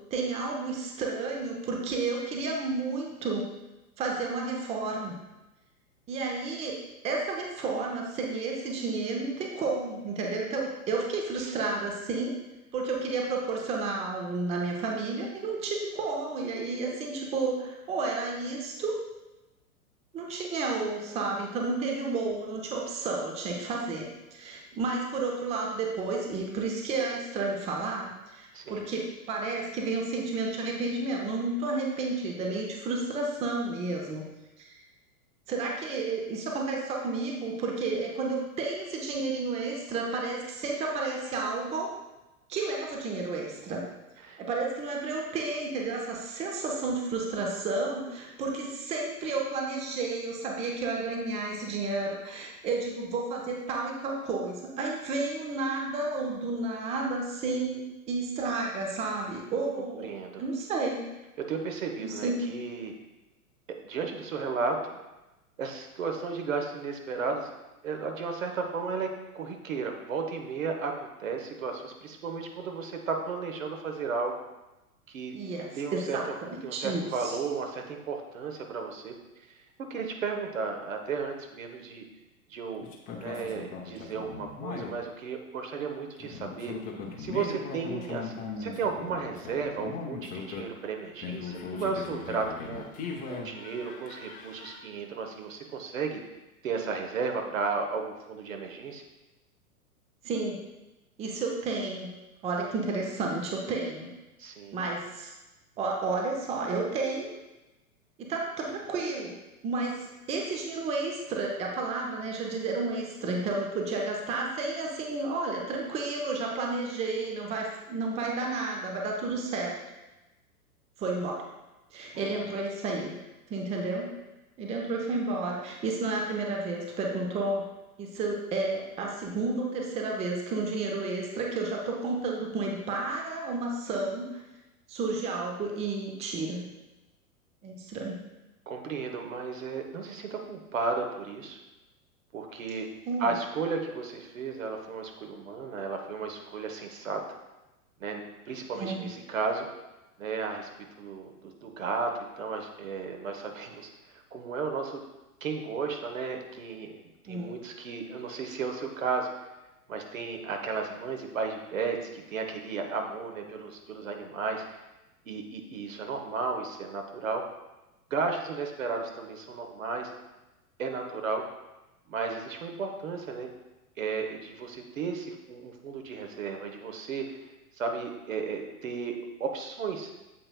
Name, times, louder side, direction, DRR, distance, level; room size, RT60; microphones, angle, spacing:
voice 1, 0.1-3.4 4.0-5.2 6.1-6.8 7.0-12.3 12.7-19.0 20.1-34.2 34.6-34.8 35.5-41.9 42.5-43.9 44.4-60.1 60.4-61.0 62.0-62.5 75.3-76.2 76.7-77.4 100.2-100.6 101.2-102.1 102.4-104.1 104.7-105.3 105.8-107.3 108.2-109.3 109.6-119.8 121.0-121.4 121.9-123.2 123.5-124.1 124.6-127.6 128.0-134.4 134.9-136.6 137.6-138.2 143.1-143.3 148.8-149.1 157.3-157.5, right 3 dB, 15° right, 0 dB, 0.7 m, -31 dB
voice 2, 60.0-60.4 61.4-62.9 63.8-65.0 65.6-67.5 67.8-69.1 69.3-74.4 75.1-75.4 75.7-79.1 79.5-79.6 79.9-82.0 82.5-82.8 83.2-86.7 87.2-92.8 93.3-96.2 96.6-99.0 104.4-104.8 122.1-122.6 138.7-141.6 142.3-142.9 143.2-147.2 148.0-149.7 150.2-155.0 155.4-159.4 159.9-164.6 165.3-167.4 168.1-170.1 170.8-171.4 172.1-173.5 174.0-177.4 177.8-180.1, right 4 dB, 60° right, 4 dB, 1.2 m, -34 dB
sound 1, 82.8-85.0 86.2-94.8, left 5 dB, 20° left, 0.8 m, -39 dB
8.6 x 7.6 x 2.3 m, 1.0 s
figure-of-eight pair, 105°, 44 cm